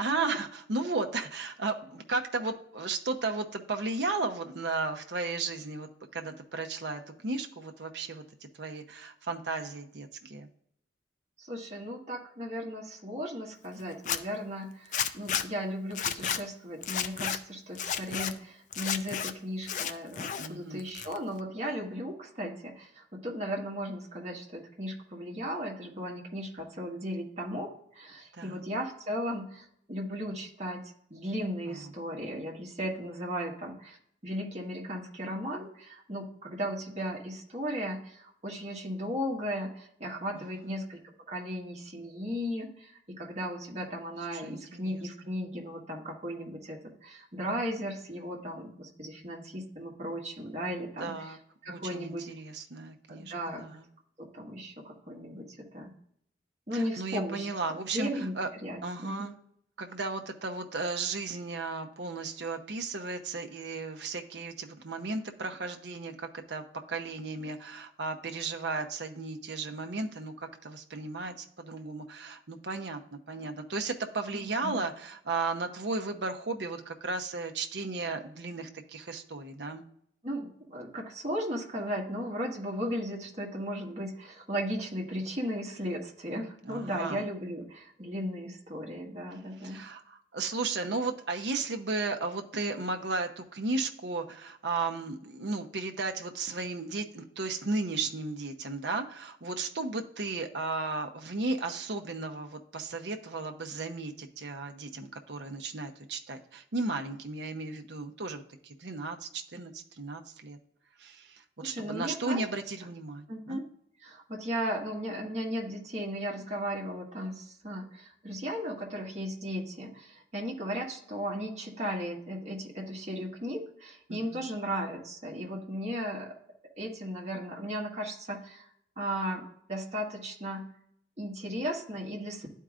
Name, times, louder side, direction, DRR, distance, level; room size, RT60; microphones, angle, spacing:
voice 1, 0.0-10.5 20.4-20.8 28.3-28.6 31.7-31.9 40.3-40.8 44.3-45.0 51.0-51.4 51.7-53.9 56.7-58.5 58.8-59.3 59.8-70.3 70.6-79.8 86.6-87.2 89.6-110.6 111.0-113.6 124.1-124.5, right 3 dB, 75° right, 5 dB, 0.8 m, -35 dB
voice 2, 11.4-30.8 31.1-34.0 34.2-41.0 41.3-51.3 51.6-52.3 53.1-53.6 54.2-55.9 56.7-57.5 57.9-58.3 58.6-59.3 74.6-74.8 80.2-89.8 111.6-112.5 113.3-113.6 114.0-126.3 126.8-128.7 129.0-130.6 131.2-132.5, equal, 35° right, -2 dB, 1.5 m, -36 dB
Zipper (clothing), 13.9-14.2 14.9-15.4 15.9-16.4 16.8-17.4 17.7-18.3 18.7-19.3 19.6-20.5 20.8-21.4, left 8 dB, 40° left, 0.4 m, -32 dB
11.5 x 4.6 x 2.5 m, 0.69 s
head